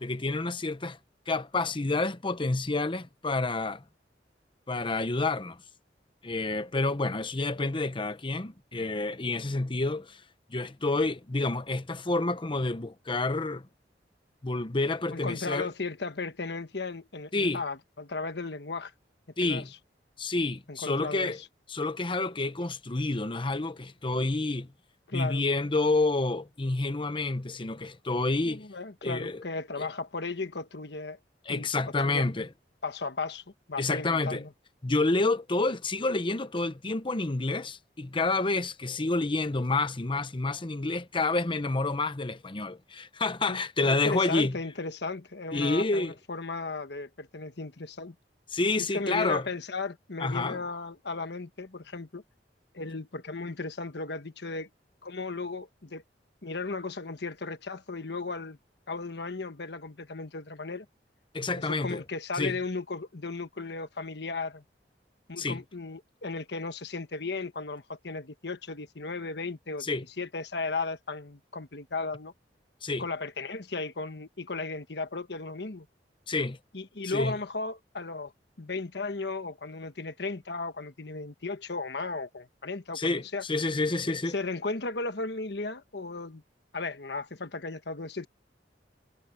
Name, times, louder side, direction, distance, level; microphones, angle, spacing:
voice 1, 0.0-1.0 1.3-3.8 4.7-5.6 6.2-10.2 10.5-13.7 14.4-15.7 17.3-17.6 19.4-19.7 20.2-21.4 21.7-24.7 25.1-28.7 29.0-29.4 29.8-29.9 31.5-32.5 33.8-34.4 34.8-44.6 45.5-46.1 48.5-49.5 50.2-50.6 61.3-62.0 62.3-62.6 65.4-65.6 69.8-70.0 72.8-73.0 76.3-76.6 77.1-77.3 82.9-84.4, left 2 dB, 30° left, 0.9 m, -29 dB
voice 2, 15.1-18.9 19.4-19.6 20.7-21.3 25.1-25.4 28.4-31.2 31.5-31.7 32.0-32.4 32.8-34.5 43.5-48.1 48.8-52.2 52.7-54.7 55.0-56.0 56.4-58.6 58.9-60.9 61.6-64.6 65.3-72.3 73.0-75.9 76.7-78.3 78.6-83.4 84.3-86.4 86.7-88.3, left 3 dB, 70° left, 1.3 m, -35 dB
head